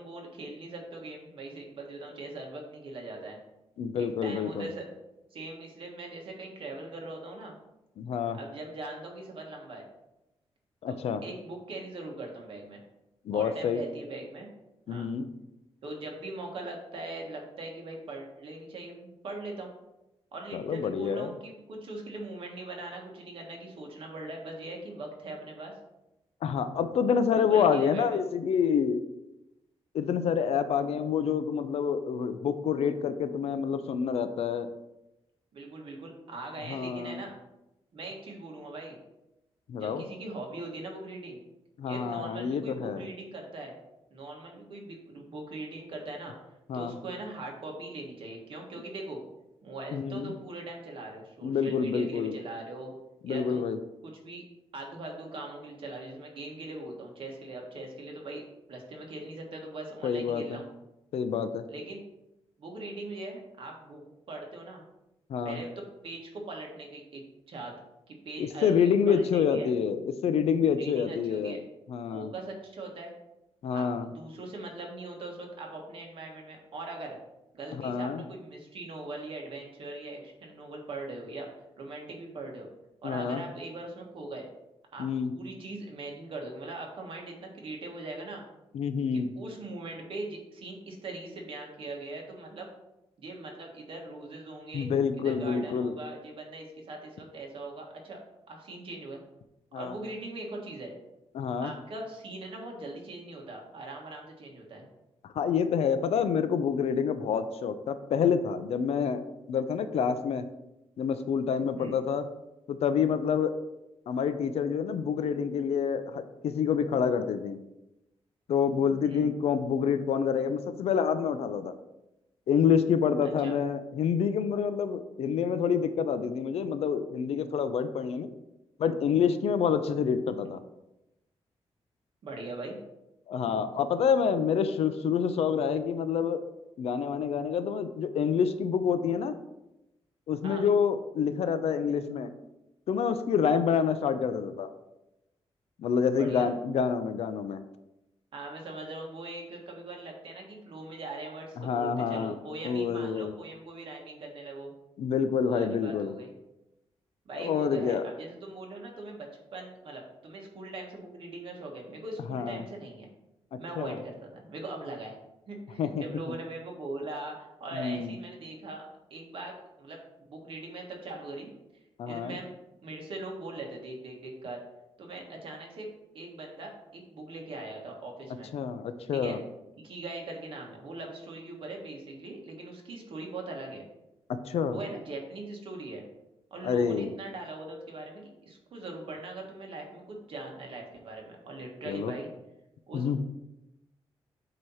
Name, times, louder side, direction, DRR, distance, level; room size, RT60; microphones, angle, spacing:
voice 1, 0.0-3.4 3.9-4.8 5.3-7.5 8.3-9.9 10.9-12.8 13.3-14.5 14.9-15.0 15.8-19.7 20.3-25.7 27.3-28.2 35.5-37.3 37.9-39.0 39.8-41.4 41.9-43.8 44.1-46.3 46.7-49.2 49.6-52.9 53.3-53.6 54.0-54.4 54.7-58.4 58.7-60.7 61.7-62.0 62.6-64.8 65.4-67.2 67.5-67.7 68.1-69.7 70.8-71.6 72.1-73.1 73.7-77.2 77.5-81.5 81.8-82.7 83.0-84.5 84.9-88.4 89.3-92.7 93.2-94.9 95.2-98.2 98.5-99.2 99.7-100.9 101.6-104.8 111.8-111.9 119.0-119.2 123.2-123.5 132.2-132.8 140.4-140.7 146.1-146.5 148.3-154.7 155.4-156.3 157.2-159.3 159.5-163.1 163.6-165.1 165.5-170.0 170.3-171.5 172.1-172.5 172.8-174.6 175.0-175.9 176.1-178.5 179.1-179.4 179.8-183.9 184.7-186.0 186.5-192.3 192.9-193.2, right 2 dB, 55° right, 0 dB, 1.5 m, -41 dB
voice 2, 3.8-4.7 8.0-8.4 10.8-11.2 13.2-13.8 14.9-15.3 20.5-21.3 26.4-29.0 29.9-34.7 36.7-37.2 39.7-40.0 41.8-43.1 46.7-47.0 49.9-50.3 51.4-52.4 53.2-53.8 60.0-60.6 61.1-61.6 65.3-65.6 68.4-71.6 71.9-72.3 73.6-74.1 77.7-78.2 83.0-83.4 85.0-85.3 88.7-89.3 94.7-95.9 99.7-99.9 101.3-101.7 105.3-110.4 111.0-112.2 112.7-113.5 114.1-117.6 118.5-121.7 122.5-128.3 128.8-130.6 133.3-136.4 136.8-139.4 140.3-142.3 142.9-144.7 145.8-147.6 151.6-152.3 152.6-153.3 155.0-156.1 157.4-158.0 162.3-162.6 163.8-164.0 165.8-166.0 167.7-168.1 172.0-172.4 178.5-179.4 184.5-184.8 186.6-187.1 191.9-192.1 192.9-193.2, left 7 dB, 80° left, 10 dB, 0.5 m, -27 dB
7.8 x 3.0 x 5.6 m, 0.92 s
wide cardioid pair, 180°, 10 cm